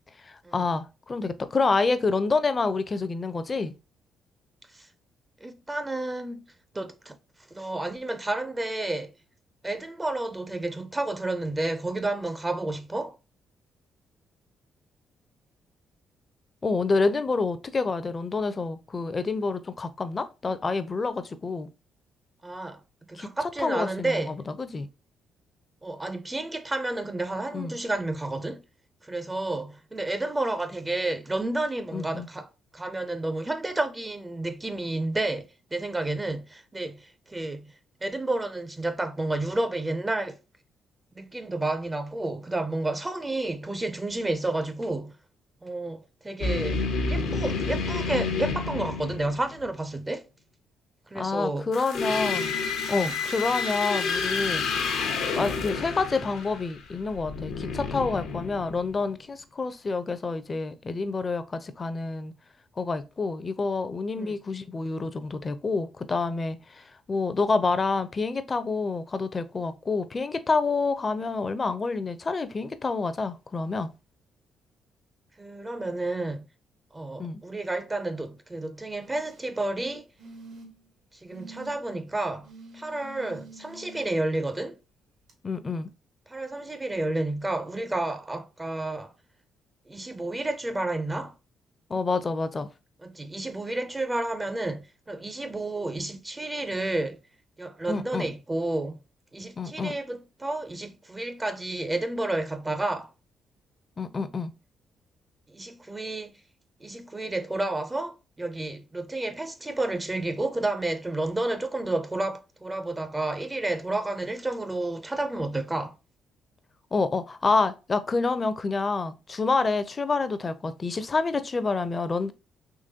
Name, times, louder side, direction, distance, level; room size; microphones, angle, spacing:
voice 1, 0.2-3.7 16.6-21.7 23.1-23.3 23.6-24.9 27.5-27.8 31.9-32.3 51.1-52.5 52.9-54.7 55.0-62.3 62.8-73.9 77.2-77.4 85.4-85.9 91.9-92.7 97.9-98.3 99.6-99.9 104.0-104.5 116.9-122.3, left 4 dB, 35° left, 0.5 m, -28 dB
voice 2, 5.4-6.4 6.7-7.2 7.5-9.1 9.6-13.2 22.4-22.8 23.1-24.4 25.8-28.6 29.0-32.5 32.7-37.7 38.0-40.4 41.2-45.2 45.6-50.3 51.1-51.7 52.9-53.2 64.1-64.3 75.4-76.5 76.9-80.1 81.2-84.8 86.3-89.1 89.9-91.3 93.0-97.2 97.6-99.0 99.3-103.1 105.5-106.3 106.8-116.0, right 2 dB, 20° right, 0.4 m, -31 dB
sound 1, 46.4-49.7 51.7-59.0, left 4 dB, 85° left, 0.7 m, -29 dB
sound 2, 78.9-79.5 80.2-80.9 81.3-81.7 82.5-84.1 85.3-85.4, right 3 dB, 75° right, 1.1 m, -47 dB
3.8 x 2.9 x 2.7 m
cardioid pair, 75°, 0 cm